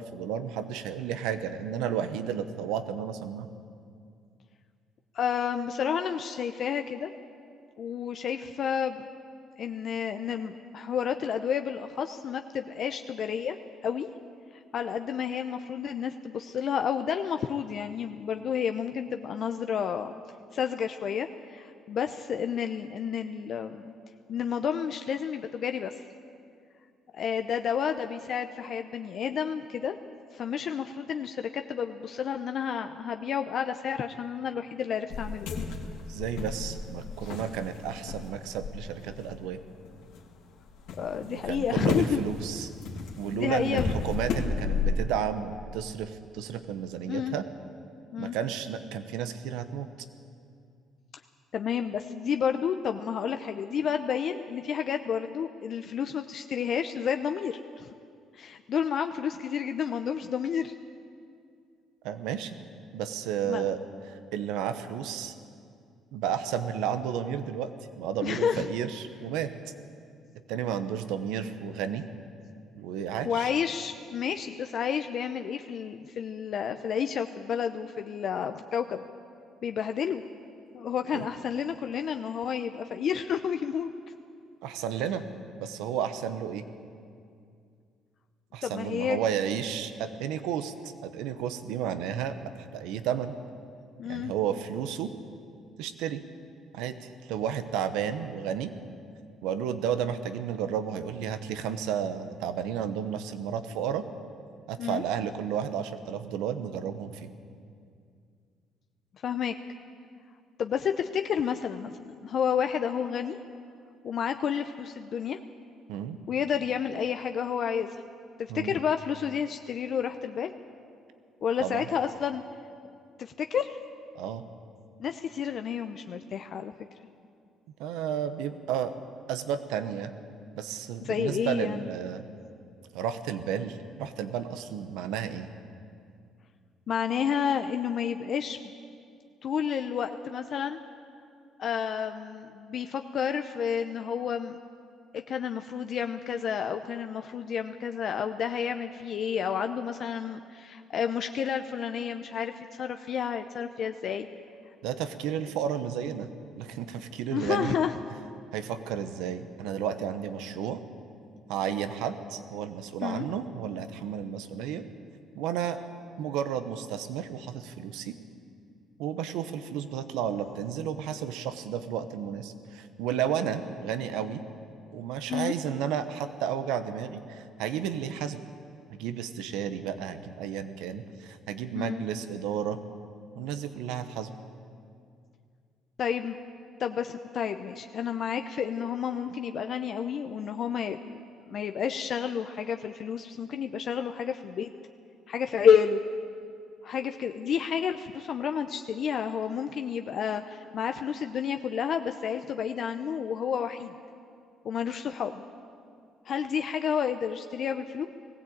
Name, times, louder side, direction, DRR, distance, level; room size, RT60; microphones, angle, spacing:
voice 1, 0.0-3.5 36.1-39.6 41.3-42.7 43.2-47.4 48.2-49.9 62.0-62.6 62.9-63.8 64.1-65.3 66.1-69.5 70.5-72.1 72.7-73.5 81.1-81.3 84.6-85.2 85.6-86.6 88.5-90.7 91.0-93.3 94.1-95.1 95.8-96.2 96.7-98.7 99.4-104.0 104.7-107.3 115.9-116.2 118.5-118.7 121.6-121.9 124.1-124.4 127.8-128.9 129.3-130.1 130.5-132.3 132.9-135.5 154.8-156.3 156.5-157.8 158.5-160.8 161.5-164.8 165.3-165.8 166.2-168.2 169.0-174.4 174.9-178.4 178.9-182.8 183.3-184.3, right 8 dB, 90° right, 11 dB, 1.0 m, -32 dB
voice 2, 5.1-7.1 7.8-9.0 9.6-13.6 13.8-14.1 14.7-20.1 20.5-23.9 24.3-25.9 27.1-30.0 30.3-35.5 41.0-42.2 43.3-43.9 47.1-47.4 48.1-48.4 51.5-57.9 58.3-60.7 63.4-63.7 68.2-68.7 73.2-79.0 79.6-80.2 80.7-83.9 88.6-89.2 94.0-94.3 104.8-105.0 109.2-109.6 110.6-113.4 114.0-115.4 116.3-117.9 118.4-120.5 121.4-122.4 123.2-123.8 125.0-126.7 131.0-131.9 136.9-138.6 139.4-140.8 141.6-144.6 145.1-154.3 157.3-157.9 163.0-163.3 175.3-175.5 181.7-182.0 186.0-186.4 186.8-194.7 195.3-196.0 196.8-203.9 204.6-205.4 206.3-208.1, left 7 dB, 55° left, 7 dB, 0.7 m, -30 dB
sound 1, 35.1-40.2 40.6-44.9, left 4 dB, 85° left, 2.5 m, -34 dB
20.0 x 15.5 x 8.7 m, 2.3 s
cardioid pair, 90°, 0 cm